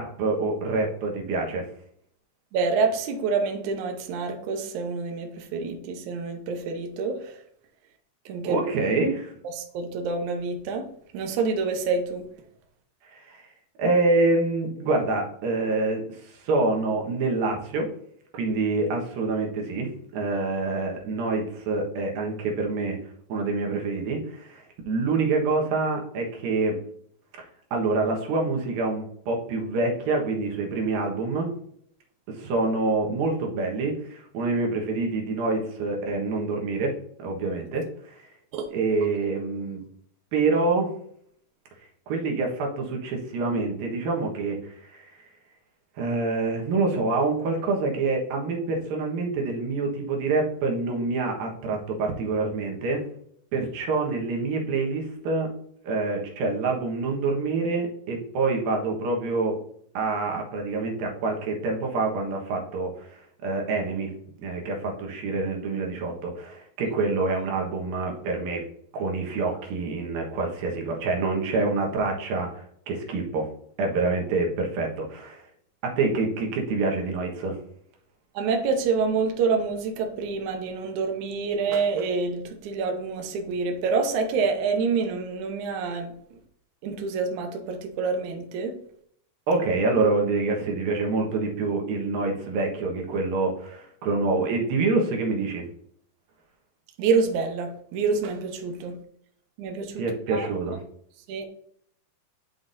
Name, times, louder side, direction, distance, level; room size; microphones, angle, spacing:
voice 1, 0.0-1.7 8.4-9.3 13.1-13.5 13.8-17.9 18.3-23.0 23.3-26.8 27.4-31.5 32.3-36.9 37.2-38.2 38.7-39.8 40.3-40.9 42.1-45.2 46.0-53.0 53.5-55.5 55.8-59.6 59.9-64.1 64.4-68.6 68.9-73.5 73.8-75.4 75.8-77.6 89.5-95.6 100.0-100.8, right 3 dB, 85° right, 3.2 m, -26 dB
voice 2, 2.5-7.4 8.3-8.6 9.5-10.9 11.1-12.3 38.5-38.7 78.3-86.2 86.8-88.8 97.0-99.0 99.6-100.0 100.3-100.5 101.3-101.5, right 4 dB, 70° right, 2.1 m, -27 dB
10.0 x 5.8 x 2.7 m
omnidirectional pair, 4.0 m